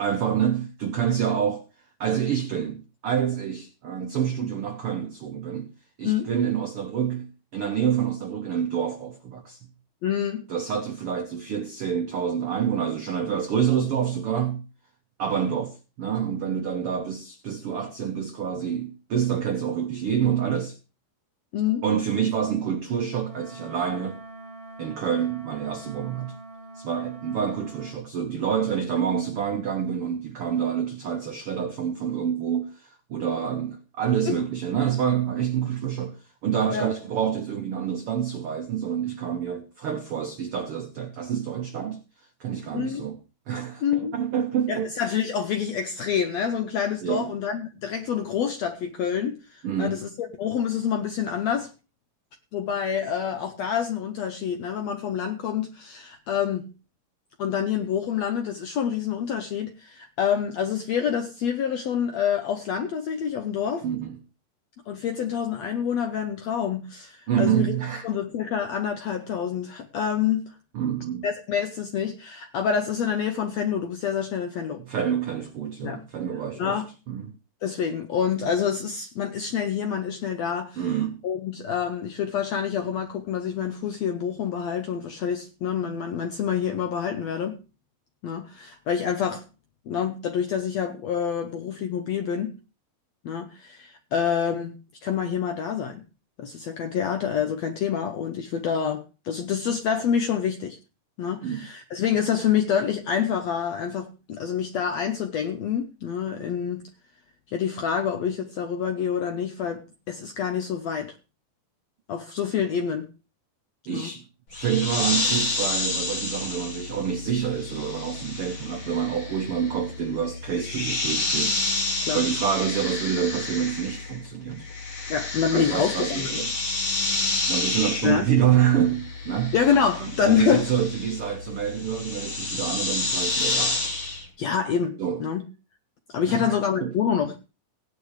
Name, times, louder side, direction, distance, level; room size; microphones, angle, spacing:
voice 1, 0.0-1.6 2.0-5.7 6.0-9.7 10.5-14.6 15.2-20.8 21.8-24.2 24.8-26.4 26.7-42.0 42.4-43.2 43.5-44.9 47.0-47.3 49.6-50.0 63.8-64.2 67.3-68.1 70.7-71.3 74.8-76.8 77.1-77.3 80.8-81.2 101.4-101.7 113.9-114.2 114.5-121.6 121.8-124.7 125.5-126.5 126.9-127.1 127.5-129.6 130.0-133.8 135.0-135.2 136.3-136.9, right 8 dB, 75° right, 1.3 m, -27 dB
voice 2, 10.0-10.4 21.5-21.8 34.3-34.4 36.7-36.9 42.7-43.0 43.8-44.1 44.7-51.7 52.5-56.7 57.4-63.8 64.9-67.8 68.0-70.4 71.2-74.8 75.8-76.0 76.6-76.9 77.6-80.9 81.2-87.6 88.2-89.4 89.9-92.5 93.2-94.7 95.0-96.0 96.4-100.8 101.2-106.8 107.5-111.1 112.1-113.1 113.9-114.1 122.0-122.2 125.1-126.3 128.0-128.2 129.5-130.7 134.4-135.4 136.1-137.4, left 8 dB, 75° left, 1.5 m, -27 dB
Wind instrument woodwind instrument, 23.2-28.0, right 2 dB, 15° left, 3.3 m, -44 dB
sound 1, 114.5-124.3 124.5-134.2, left 2 dB, 45° left, 4.5 m, -29 dB
17.0 x 10.0 x 3.2 m
omnidirectional pair, 4.1 m